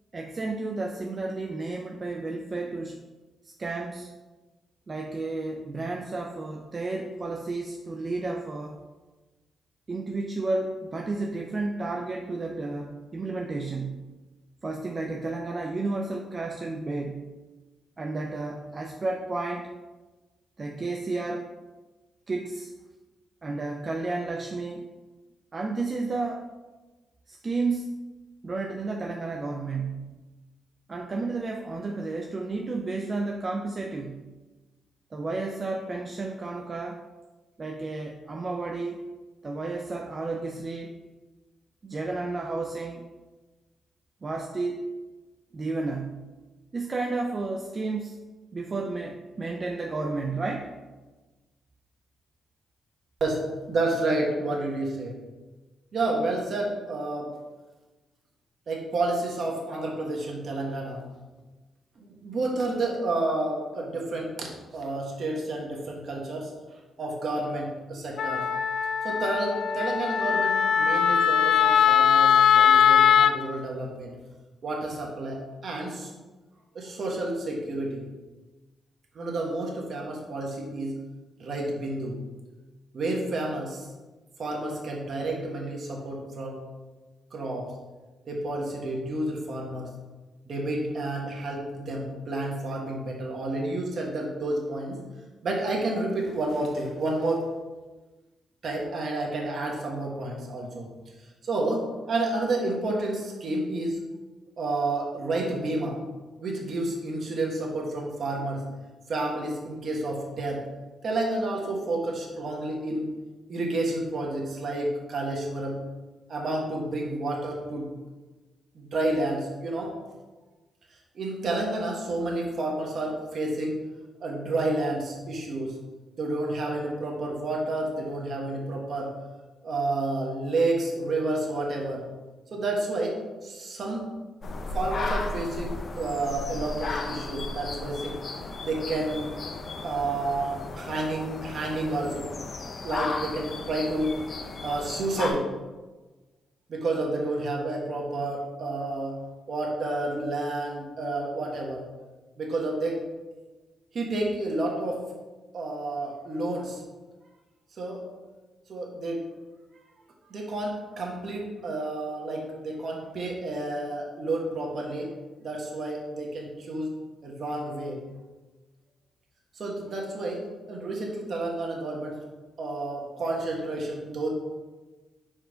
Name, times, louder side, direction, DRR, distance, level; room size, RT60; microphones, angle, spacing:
voice 1, 0.1-3.0 3.6-4.1 4.9-8.9 9.9-14.1 14.6-17.2 18.0-19.8 20.6-21.5 22.3-22.7 23.4-24.9 25.5-26.5 27.3-28.0 28.4-30.2 30.9-34.2 35.1-37.0 37.6-39.0 39.4-41.0 41.8-43.0 44.2-44.9 45.5-46.3 46.7-48.2 48.5-50.7, right 3 dB, 40° right, 2 dB, 0.5 m, -32 dB
voice 2, 53.2-55.1 55.9-57.3 58.7-61.0 62.0-66.5 67.0-68.5 69.0-74.1 74.6-76.1 76.7-78.0 79.1-81.0 81.4-82.2 82.9-83.9 84.4-86.6 87.3-87.7 88.3-89.9 90.4-95.0 95.4-97.4 98.6-100.9 101.4-104.0 104.6-106.0 106.4-108.6 109.1-110.6 111.0-113.1 113.5-115.8 116.3-118.0 118.7-119.9 121.1-123.8 124.2-125.7 126.2-129.1 129.6-132.0 132.5-133.2 133.4-134.0 134.7-138.2 138.6-139.3 139.8-142.3 142.6-144.1 144.6-145.5 146.7-149.2 149.5-151.8 152.4-153.0 153.9-155.0 155.5-156.8 157.8-158.0 158.7-159.2 160.3-165.1 165.4-166.9 167.2-168.0 169.6-170.4 170.7-172.2 172.6-174.3, right 2 dB, 55° right, -1 dB, 1.5 m, -30 dB
Wind instrument woodwind instrument, 68.2-73.3, left 8 dB, 75° left, 0.3 m, -20 dB
sound 1, 134.4-145.3, left 3 dB, 50° left, 0.7 m, -35 dB
4.5 x 4.4 x 5.1 m, 1.2 s
cardioid pair, 75°, 0 cm